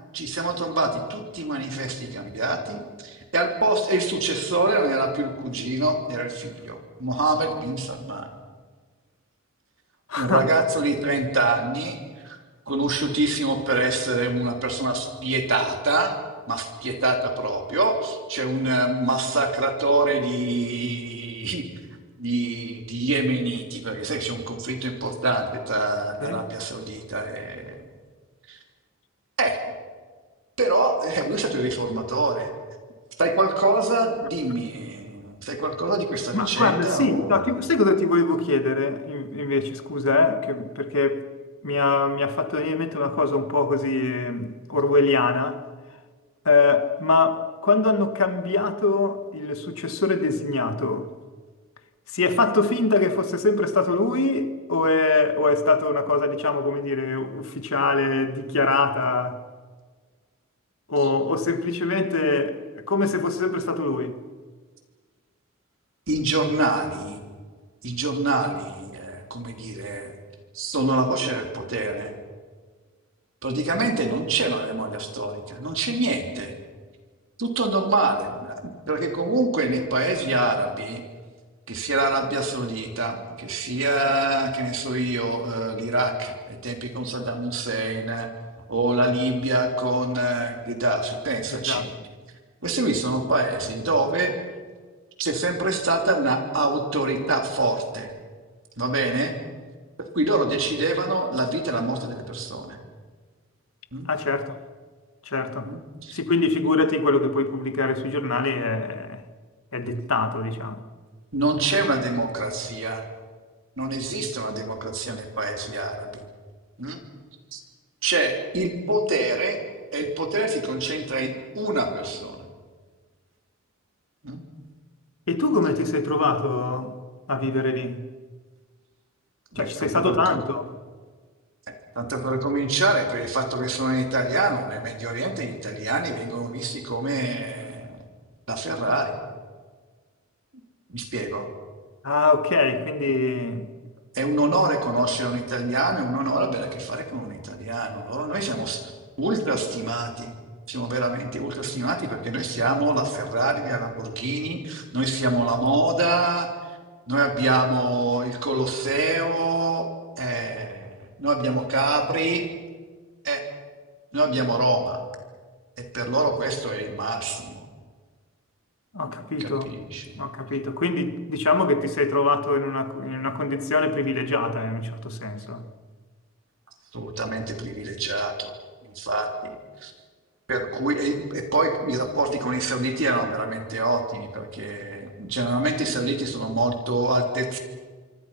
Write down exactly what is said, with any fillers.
ci siamo trovati tutti i manifesti cambiati e al posto, e il successore non era più il cugino, era il figlio, Mohammed bin Salman. Un ragazzo di trenta anni, conosciutissimo per essere una persona spietata, ma spietata proprio. C'è un massacratore di, di, di yemeniti, perché sai che c'è un conflitto importante tra l'Arabia Saudita e... Eh, però eh, lui è stato il riformatore. Sai qualcosa? Dimmi, sai qualcosa di questa Ma guarda, vicenda? sì, no, ti- sai cosa ti volevo chiedere in- invece, scusa, eh, che- perché mi ha, mi ha fatto venire in mente una cosa un po' così eh, orwelliana, eh, ma quando hanno cambiato il successore designato, si è fatto finta che fosse sempre stato lui o è, o è stata una cosa, diciamo, come dire, ufficiale, dichiarata, o, o semplicemente è come se fosse sempre stato lui? I giornali, i giornali, eh, come dire, sono la voce del potere. Praticamente non c'è una memoria storica, non c'è niente, tutto normale, perché comunque nei paesi arabi, che sia l'Arabia Saudita, che sia, che ne so io, eh, l'Iraq ai tempi con Saddam Hussein, o la Libia con eh, Gheddafi, pensaci, Esatto. questi qui sono paesi dove c'è sempre stata una autorità forte, va bene? Per cui loro decidevano la vita e la morte delle persone. Mm? Ah, certo, certo. Sì, quindi figurati quello che puoi pubblicare sui giornali è, è dettato, diciamo. Non c'è una democrazia, non esiste una democrazia nei paesi arabi. Mm? C'è il potere e il potere si concentra in una persona. Mm? E tu come ti sei trovato a vivere lì? Cioè, ci sei stato tanto? Eh, Tanto per cominciare, per il fatto che sono in italiano, nel Medio Oriente gli italiani vengono visti come la Ferrari. Mi spiego. Ah, ok, quindi... È un onore conoscere un italiano, è un onore avere a che fare con un italiano. Loro- Noi siamo s- ultra stimati, siamo veramente ultra stimati perché noi siamo la Ferrari, la Lamborghini, noi siamo la moda, noi abbiamo il Colosseo, eh, noi abbiamo Capri, eh, noi abbiamo Roma. E per loro questo è il massimo, Ho capito, capisci? ho capito. Quindi diciamo che ti sei trovato in una, in una condizione privilegiata in un certo senso. Assolutamente privilegiato, infatti. Per cui, e, e poi i rapporti con i sauditi erano veramente ottimi perché generalmente i sauditi sono molto altezzosi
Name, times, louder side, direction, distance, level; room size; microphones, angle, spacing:
voice 1, 0.1-8.3 10.2-12.0 12.2-12.4 12.7-16.2 16.5-21.7 22.2-27.8 28.5-28.6 29.4-29.6 30.6-32.5 33.2-37.5 66.1-67.2 67.8-70.1 70.5-72.2 73.4-76.5 77.4-81.0 81.7-88.3 88.7-91.9 92.6-94.3 95.2-98.1 98.8-99.3 100.0-102.8 103.9-104.1 105.7-106.2 111.3-113.1 113.8-116.3 116.8-117.0 117.5-117.6 118.0-119.6 119.9-122.4 124.2-124.4 129.5-130.4 132.0-138.0 138.5-139.2 140.9-141.5 144.1-148.9 149.2-150.3 150.7-156.5 157.1-162.4 163.2-163.4 164.1-165.0 165.9-167.6 169.0-169.1 169.4-170.2 176.9-178.5 178.8-179.6 179.8-179.9 180.5-187.6, right 2 dB, 65° right, 3.5 m, -25 dB
voice 2, 10.1-10.5 26.2-26.4 36.3-41.2 41.6-45.6 46.5-51.1 52.1-59.4 60.9-62.6 62.9-64.2 89.0-89.1 91.5-91.9 104.1-104.5 105.3-105.7 106.1-109.2 109.7-110.8 125.3-127.0 127.3-128.0 129.6-130.7 142.0-143.7 168.9-169.7 170.2-175.6, left 3 dB, 85° left, 1.7 m, -23 dB
26.5 x 24.0 x 5.8 m
head